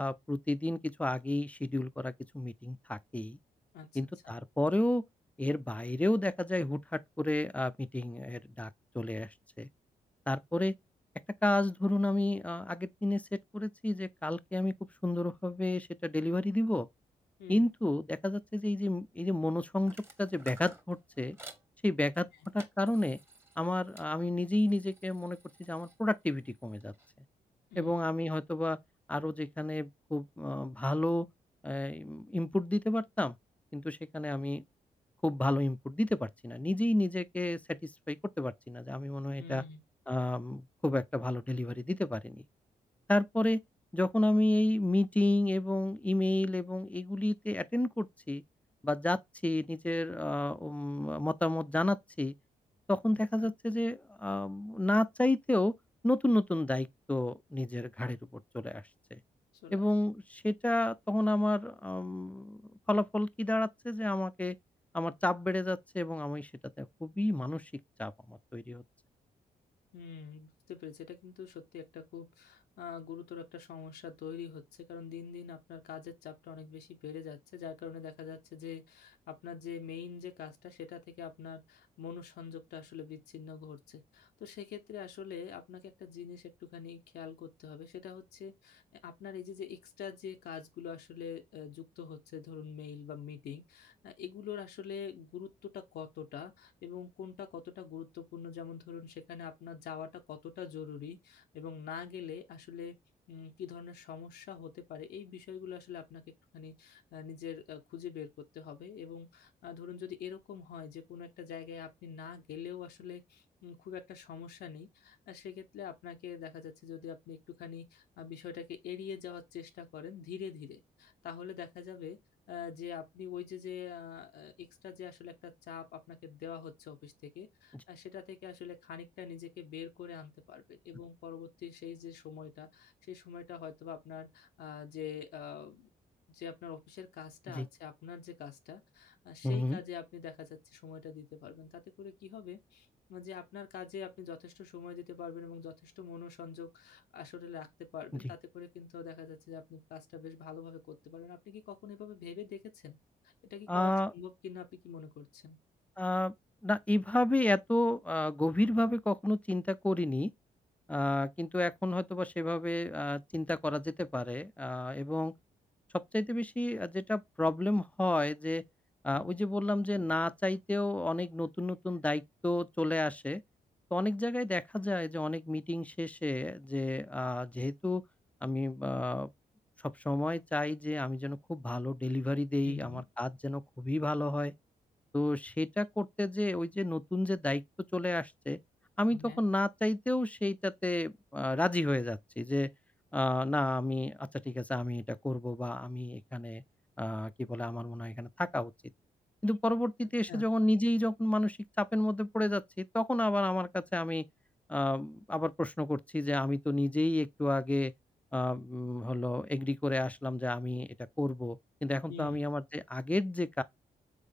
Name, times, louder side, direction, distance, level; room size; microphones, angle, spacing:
voice 1, 0.0-3.4 3.9-5.0 5.4-9.3 9.6-9.7 10.3-10.7 11.4-13.3 13.5-14.7 15.0-16.9 17.5-21.4 21.8-22.3 22.5-23.2 23.6-26.9 27.8-28.8 29.1-31.3 31.6-33.4 33.7-34.6 35.2-39.6 40.1-42.4 43.1-43.6 43.9-48.4 48.8-52.3 52.9-55.7 56.0-58.8 59.7-62.6 62.9-64.6 64.9-66.5 66.8-67.6 68.0-68.8 137.5-137.7 139.4-139.8 153.7-154.1 156.0-156.3 156.6-160.3 160.9-165.3 166.1-168.6 169.0-173.4 173.9-178.0 178.4-179.3 180.0-184.5 185.1-187.6 187.9-188.6 189.0-192.7 193.1-196.6 197.0-198.7 199.4-204.2 204.7-207.9 208.3-210.9 211.2-213.6, left 1 dB, 10° left, 0.4 m, -31 dB
sound 1, 19.8-21.7 22.1-24.1 24.5-27.1, right 2 dB, 15° right, 1.0 m, -54 dB
voice 2, 39.4-39.8 53.4-53.5 59.6-59.8 69.9-102.9 103.3-106.2 106.5-122.2 122.5-135.9 136.3-147.7 147.9-153.0 153.4-155.6 169.1-169.4 182.6-183.0 189.1-189.4 200.3-200.5 212.1-212.4, left 7 dB, 85° left, 0.6 m, -45 dB
3.8 x 3.6 x 3.4 m
cardioid pair, 65°, 16 cm